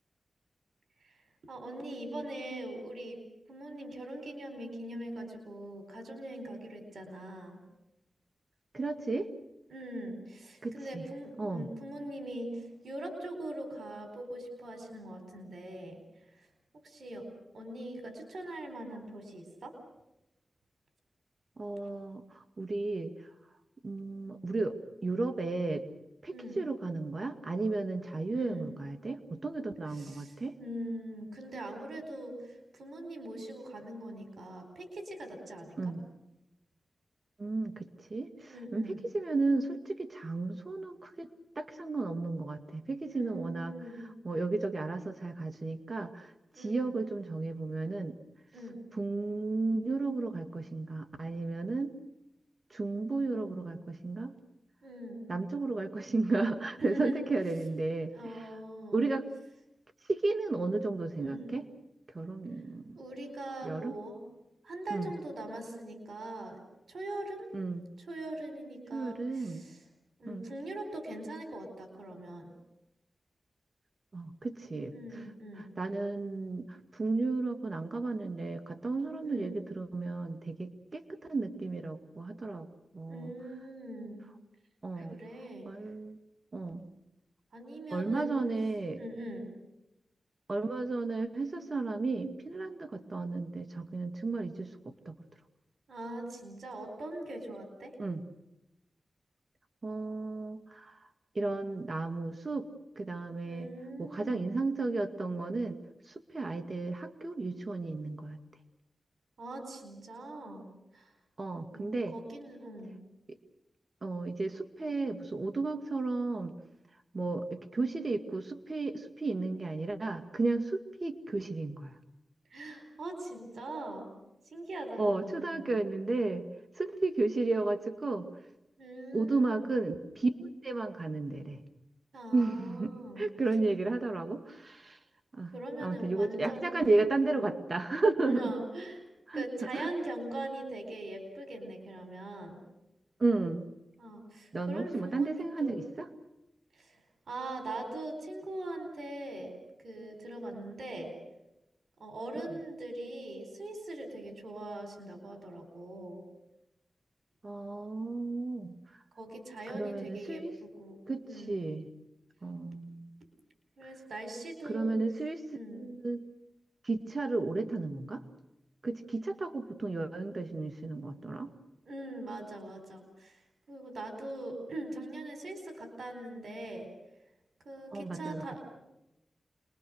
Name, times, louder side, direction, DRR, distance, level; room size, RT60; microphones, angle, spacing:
voice 1, 1.5-3.2 3.5-7.6 9.7-16.0 16.4-16.5 16.8-17.3 17.5-19.8 26.3-26.6 28.3-28.7 29.9-35.9 38.5-39.0 43.1-44.1 46.5-47.0 48.5-48.8 53.1-53.8 54.8-55.3 56.8-57.2 58.1-59.0 61.2-61.5 63.0-64.2 64.6-66.6 66.9-67.5 68.0-69.8 70.2-72.6 74.9-75.7 79.2-79.6 83.1-84.3 84.9-85.7 87.5-88.4 89.0-89.4 95.9-98.0 103.4-104.6 109.4-111.1 111.7-113.0 122.5-124.1 124.5-125.7 126.4-126.5 128.8-129.7 132.1-133.3 135.5-136.7 138.2-139.0 139.3-142.6 144.0-145.8 146.7-147.0 147.3-151.1 152.0-156.2 159.1-161.6 163.8-165.0 165.5-165.9 171.8-173.4 173.7-176.9 177.6-178.6, right 1 dB, 80° right, 5 dB, 4.4 m, -42 dB
voice 2, 8.7-9.3 10.6-11.1 11.4-11.7 21.6-23.1 23.8-25.9 26.2-30.6 35.8-36.0 37.4-41.3 41.6-43.8 44.2-48.2 49.0-51.9 52.7-54.3 55.3-58.1 58.9-59.3 60.1-61.7 62.1-63.0 63.6-63.9 64.9-65.1 67.5-67.9 68.9-69.7 70.3-70.5 74.1-75.0 75.8-82.7 82.9-83.3 84.8-85.2 85.6-86.2 86.5-86.9 87.9-89.0 90.5-95.2 98.0-98.2 99.8-101.0 101.3-102.7 103.0-103.7 104.0-105.8 106.1-108.4 111.4-112.2 114.0-116.5 117.1-121.9 125.0-126.5 126.8-128.3 129.1-131.6 132.3-135.0 135.3-135.5 135.8-138.4 139.3-139.4 139.7-139.9 143.2-143.7 144.5-146.1 157.4-158.8 159.7-160.5 161.1-161.9 162.4-163.1 164.6-165.4 165.8-166.2 166.8-168.2 168.8-171.5 177.9-178.6, right 3 dB, 50° right, 8 dB, 2.2 m, -33 dB
27.5 x 22.0 x 6.5 m, 0.89 s
cardioid pair, 45°, 0 cm